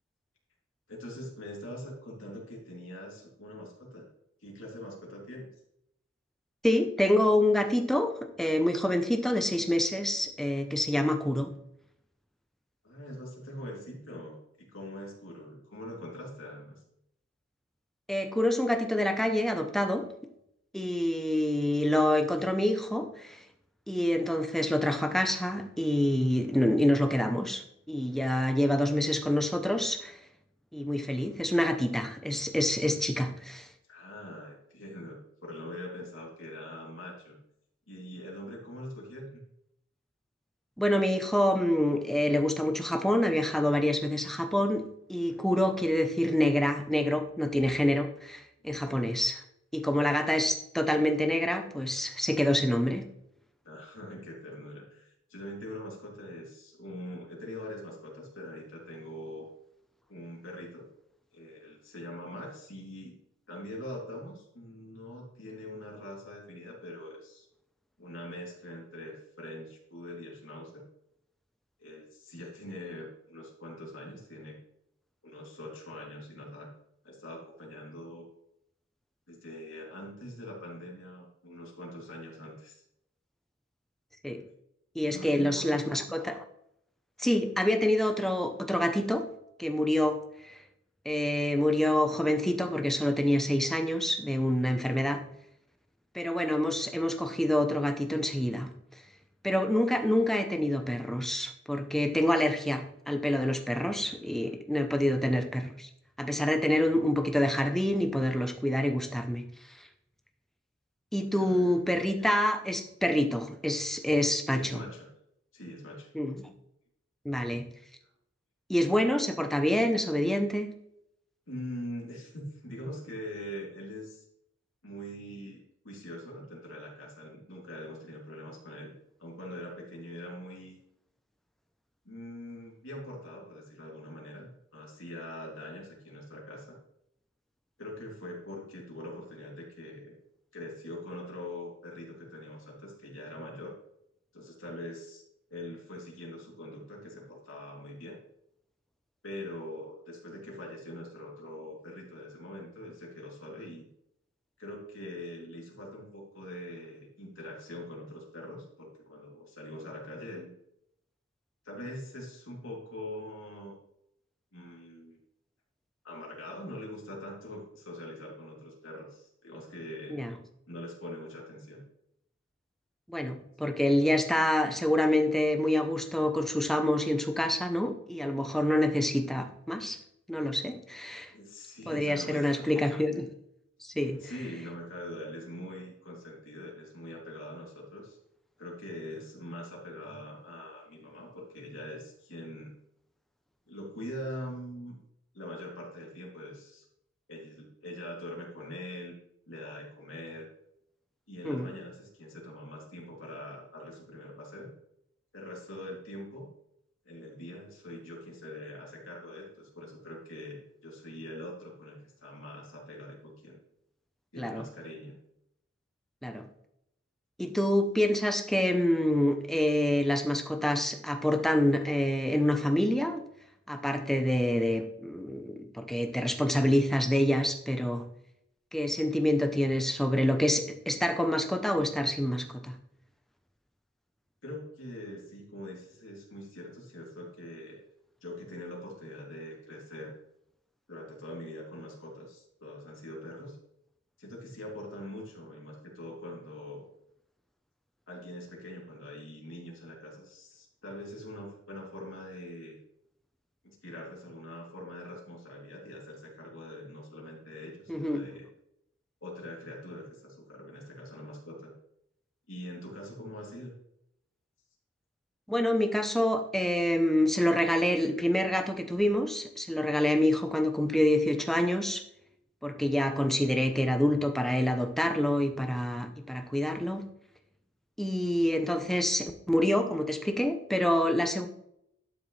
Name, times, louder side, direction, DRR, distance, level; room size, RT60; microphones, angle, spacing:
voice 1, 0.9-4.1 4.4-5.5 12.8-16.8 33.9-37.4 37.9-39.4 48.8-49.3 53.6-59.5 60.1-60.8 61.3-63.1 63.5-67.4 68.0-70.8 71.8-74.6 75.2-76.7 77.0-78.3 79.3-82.8 85.1-86.0 111.3-111.8 114.5-115.1 115.5-116.1 121.5-124.2 124.8-128.9 129.2-130.8 132.0-136.8 137.8-140.1 140.5-143.7 144.3-145.2 145.5-148.2 149.2-153.9 154.6-160.5 161.6-163.8 164.5-165.2 166.0-170.2 170.7-171.8 181.3-182.8 184.2-188.2 188.6-192.7 193.7-195.0 195.3-196.9 197.3-199.1 199.5-200.5 201.3-204.7 205.3-206.5 207.0-213.6 214.3-215.2 234.4-237.8 238.2-240.1 240.9-243.6 244.2-246.8 248.1-252.7 253.6-258.5 259.2-261.7 262.5-263.7, left 1 dB, 80° left, -2 dB, 3.0 m, -43 dB
voice 2, 6.6-11.5 18.1-20.1 20.7-23.4 23.9-30.2 30.7-33.7 40.8-49.4 49.7-53.1 84.2-84.4 84.9-86.4 87.2-89.3 89.6-90.6 91.0-95.2 96.1-98.7 99.4-105.9 106.2-109.5 111.1-114.8 116.1-116.5 117.2-117.7 118.7-120.8 170.1-170.3 173.1-180.0 180.3-181.3 181.9-183.3 183.8-184.3 201.4-201.7 214.4-214.7 216.2-216.5 217.4-223.2 223.7-228.1 228.7-232.8 257.9-258.3 265.5-272.0 272.6-277.1 278.0-281.5, left 1 dB, ahead, 5 dB, 0.7 m, -27 dB
11.5 x 6.5 x 3.3 m, 0.76 s
head